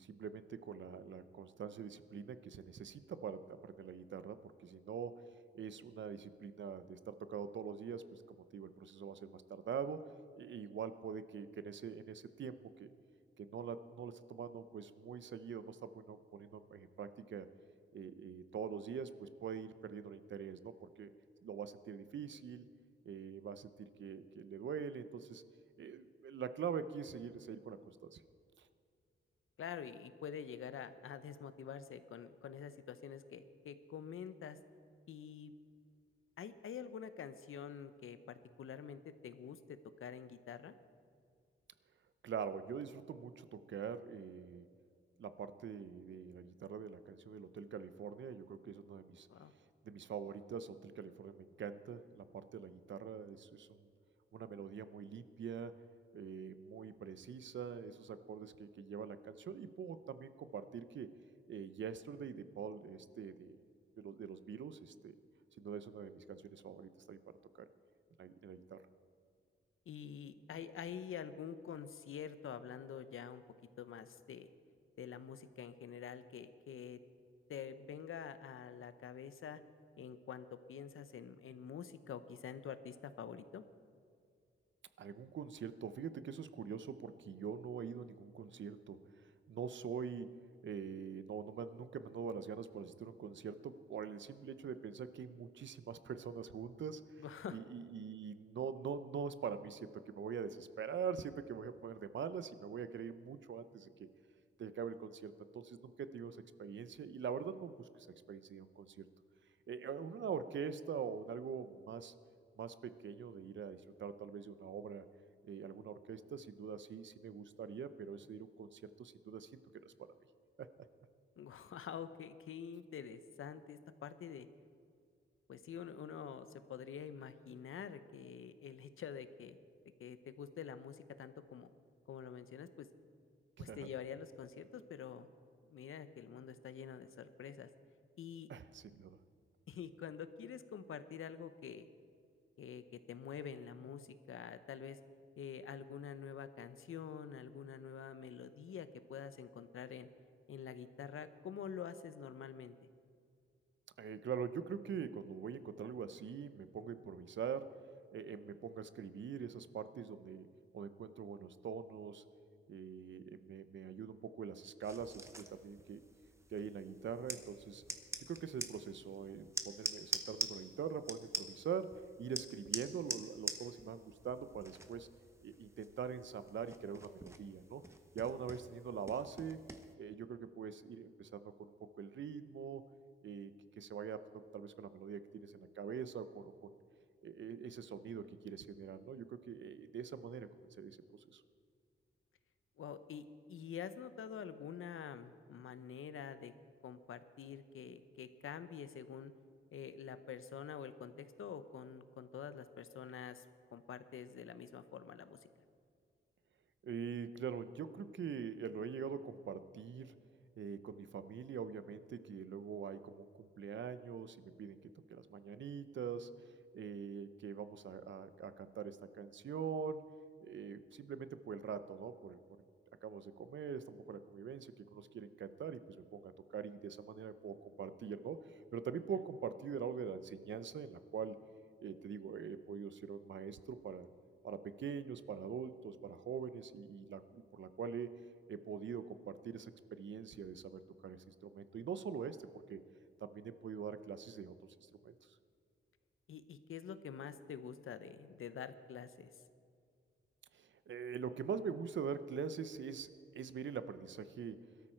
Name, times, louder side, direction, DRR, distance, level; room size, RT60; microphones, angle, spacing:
voice 1, 0.0-5.2 5.5-10.0 10.3-12.9 13.4-17.5 17.9-21.1 21.4-22.7 23.0-25.4 25.8-28.2 28.6-28.7 42.2-44.7 45.2-49.3 49.8-53.8 54.3-55.7 56.1-61.1 61.5-63.6 64.0-65.1 65.6-67.2 67.5-67.7 68.2-68.8 85.0-89.0 89.5-90.3 90.6-97.0 97.5-103.9 104.6-109.0 109.7-112.1 112.6-115.0 115.4-119.9 120.6-120.7 133.6-133.8 138.5-139.2 154.0-157.8 158.1-160.5 160.7-162.2 162.7-166.0 166.5-167.8 168.2-171.9 172.2-175.1 175.4-177.8 178.1-179.6 180.0-181.7 182.0-182.8 183.2-186.7 187.2-190.5 190.8-191.4 206.8-210.1 210.6-214.8 215.1-216.3 216.7-220.0 220.4-222.4 223.0-231.4 231.8-234.1 234.4-238.1 238.5-242.8 243.2-244.5 244.8-245.1 250.5-254.6, right 7 dB, 65° right, 13 dB, 0.6 m, -44 dB
voice 2, 29.6-34.6 35.1-35.5 36.4-40.8 49.3-49.5 69.9-73.4 73.8-74.5 75.0-77.0 77.5-79.6 80.0-83.6 97.2-97.6 121.4-124.5 125.5-129.6 130.0-131.7 132.1-132.9 133.6-135.3 135.7-137.7 138.2-138.5 139.7-141.9 142.6-145.0 145.4-150.1 150.5-152.7 192.8-196.5 196.8-199.3 199.7-203.4 203.7-205.5 246.3-249.3, left 8 dB, 85° left, 12 dB, 0.8 m, -47 dB
sound 1, 164.8-179.9, right 2 dB, 15° right, 0.7 m, -46 dB
21.5 x 13.0 x 4.4 m, 2.2 s
wide cardioid pair, 175°, 21 cm